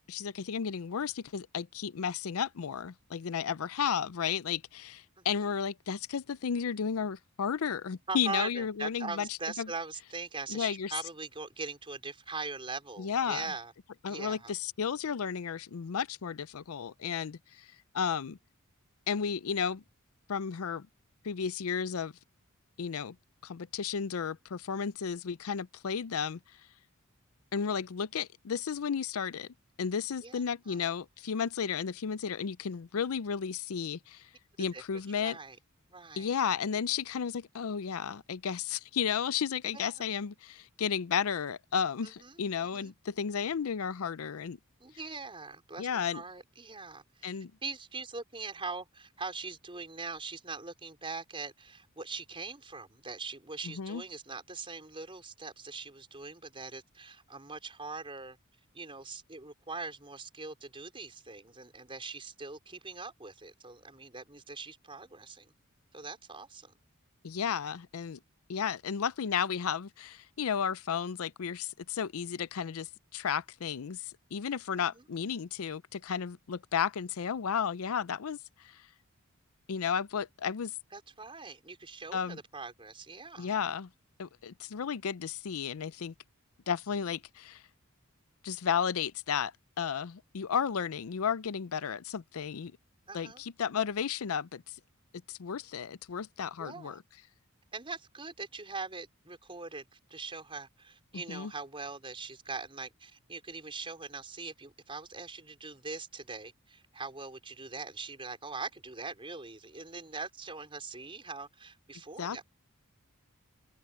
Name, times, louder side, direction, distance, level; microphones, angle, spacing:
voice 1, 0.1-9.3 9.6-9.7 10.5-10.9 13.0-13.5 14.0-18.4 19.1-19.8 20.3-20.9 21.2-22.1 22.8-23.2 23.4-26.4 27.5-29.5 29.8-34.3 34.6-35.4 36.2-44.6 45.8-46.2 47.2-47.5 53.6-54.0 67.2-68.2 68.5-78.8 79.7-80.7 82.1-82.4 83.4-83.9 84.2-86.1 86.7-87.6 88.4-92.7 93.1-94.8 95.3-97.0 101.3-101.5 112.2-112.4, left 7 dB, 80° left, 0.5 m, -33 dB
voice 2, 8.1-13.7 14.1-14.5 30.2-30.4 30.7-30.8 34.6-34.8 35.2-35.6 35.9-36.3 39.7-40.2 42.0-42.9 44.8-58.4 58.7-65.5 65.9-66.7 74.8-75.0 80.9-83.5 87.0-87.2 93.1-93.4 96.6-97.0 97.7-112.4, right 4 dB, 25° right, 4.5 m, -42 dB
head